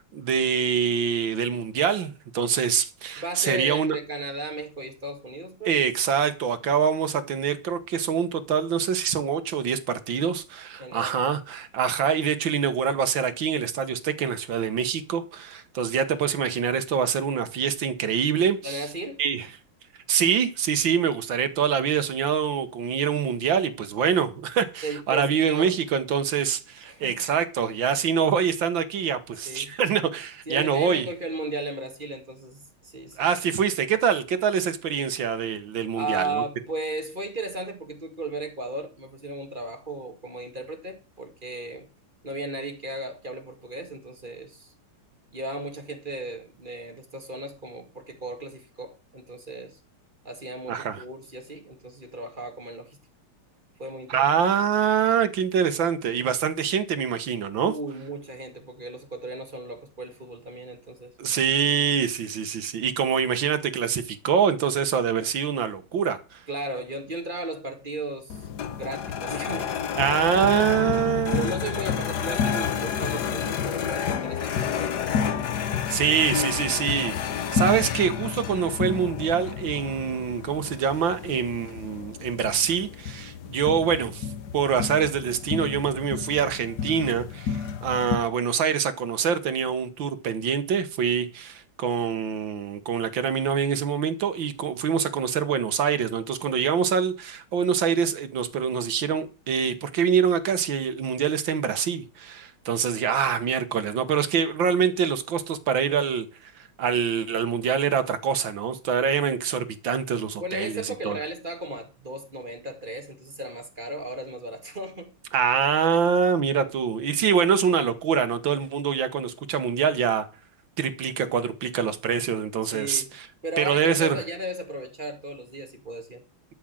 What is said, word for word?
de, del mundial. Entonces, Va a ser sería una... entre Canadá, México y Estados Unidos, pues. eh, exacto, acá vamos a tener, creo que son un total, no sé si son ocho o diez partidos. Genial. Ajá, ajá, y de hecho el inaugural va a ser aquí en el Estadio Azteca, en la Ciudad de México. Entonces ya te puedes imaginar, esto va a ser una fiesta increíble. ¿Planeas ir? Y sí, sí, sí, me gustaría, toda la vida he soñado con ir a un mundial y pues bueno, El ahora vivo en destino. México, entonces, exacto, ya si no voy estando aquí, ya pues Sí. ya no, Sí, a ya mí no también me voy. tocó el mundial en Brasil, entonces sí, Ah, sí. sí fuiste, ¿qué tal? ¿Qué tal esa experiencia del del mundial, no? Ah, pues fue interesante porque tuve que volver a Ecuador. Me ofrecieron un trabajo como de intérprete porque no había nadie que haga, que hable portugués, entonces llevaba mucha gente de, de- de estas zonas como porque Ecuador clasificó, entonces hacía muchos Ajá. tours y así, entonces yo trabajaba como en logística. Fue muy interesante. Ah, qué interesante. Y bastante gente, me imagino, ¿no? Uy, mucha gente porque los ecuatorianos son locos por el fútbol también, entonces Sí, sí, sí, sí, sí. Y como imagínate clasificó, entonces eso ha de haber sido una locura. claro, yo, yo entraba a los partidos gratis, básicamente. No, Ah, no soy muy aficionado al fútbol, pero me, me interesa mucho verlo. sí, sí, sí, sí. Sabes que justo cuando fue el mundial en, ¿cómo se llama? En, en Brasil, yo, bueno, por azares del destino, yo más bien me fui a Argentina, a Buenos Aires a conocer, tenía un tour pendiente, fui con, con la que era mi novia en ese momento y co- fuimos a conocer Buenos Aires, ¿no? Entonces cuando llegamos al, a Buenos Aires, eh, nos, pero nos dijeron, eh, ¿por qué vinieron acá si el mundial está en Brasil? Entonces dije, ah, miércoles, ¿no? Pero es que realmente los costos para ir al, al, al mundial era otra cosa, ¿no? Eran exorbitantes los Bueno, en esa hoteles y época el todo. real estaba como a dos noventa tres, entonces era más caro, ahora es más barato. Ah, mira tú. Y sí, bueno, es una locura, ¿no? Todo el mundo ya cuando escucha mundial ya triplica, cuadruplica los precios, entonces, Sí, pero pero ahora que debe estás ser. allá debes aprovechar todos los días si puedes ir.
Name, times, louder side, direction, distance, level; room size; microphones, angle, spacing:
voice 1, 0.1-4.0 5.7-18.9 19.2-19.5 20.1-31.1 33.2-36.4 50.7-51.0 54.1-57.7 61.2-66.4 70.0-71.5 75.9-77.2 77.5-84.3 84.5-111.2 115.3-120.3 120.8-123.3 123.6-124.2, right 7 dB, 65° right, 2.0 m, -25 dB
voice 2, 3.2-5.7 10.8-11.2 18.6-19.2 24.8-25.7 26.8-27.2 29.5-29.7 30.5-33.2 35.9-41.9 42.2-44.7 45.3-49.8 50.2-53.0 53.8-54.3 57.6-61.1 66.5-68.4 68.7-69.8 71.3-74.9 110.4-115.1 122.7-123.1 123.4-126.2, right 2 dB, 25° right, 2.2 m, -35 dB
sound 1, 68.3-88.2, left 7 dB, 55° left, 1.5 m, -30 dB
12.5 x 6.3 x 7.5 m
omnidirectional pair, 2.3 m